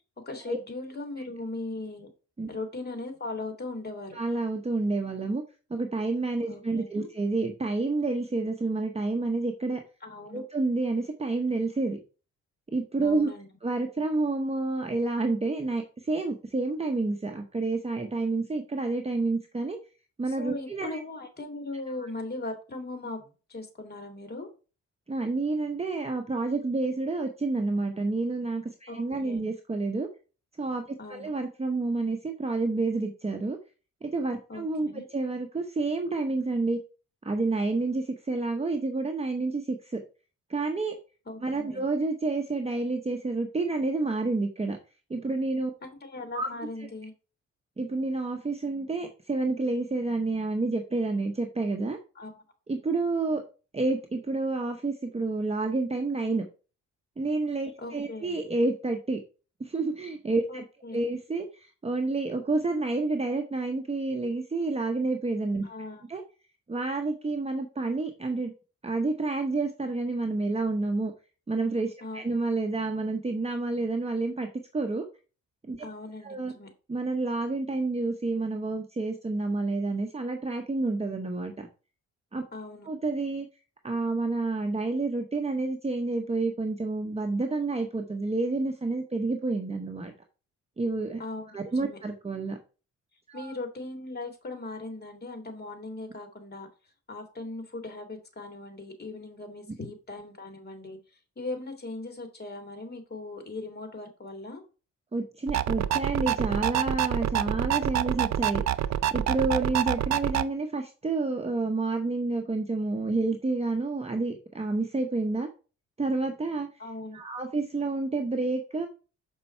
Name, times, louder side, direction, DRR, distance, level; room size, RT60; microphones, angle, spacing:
voice 1, 0.3-2.1 2.5-4.1 6.5-7.1 10.0-10.4 13.0-13.5 20.3-24.5 28.9-29.5 31.0-31.3 34.5-35.0 41.3-41.9 45.8-47.1 52.2-52.4 57.8-58.4 60.5-61.0 65.6-66.1 72.0-72.2 75.8-76.7 82.5-82.9 91.2-91.6 91.9-92.0 93.3-96.7 97.1-101.0 101.4-104.6 116.8-117.2, left 2 dB, 35° left, 5 dB, 2.4 m, -39 dB
voice 2, 4.1-5.4 5.7-9.8 10.3-12.0 12.7-13.3 13.6-19.8 20.2-21.0 25.1-30.1 30.6-33.6 34.0-36.8 37.2-40.0 40.5-41.0 41.4-44.8 45.1-45.7 46.3-46.5 47.8-52.0 52.7-53.4 53.7-56.5 57.2-59.2 59.6-60.6 60.9-65.7 66.1-66.2 66.7-68.5 68.8-71.1 71.5-75.1 75.7-75.8 76.2-76.5 76.9-81.7 82.3-82.4 82.8-83.5 83.8-90.1 90.8-91.2 91.5-92.6 93.3-93.5 105.1-108.6 109.1-115.5 116.0-116.7 117.1-118.9, right 3 dB, 20° right, 4 dB, 1.0 m, -29 dB
sound 1, 105.5-110.4, right 10 dB, 65° right, 0.6 m, -27 dB
6.8 x 5.4 x 4.4 m, 0.34 s
cardioid pair, 90°, 29 cm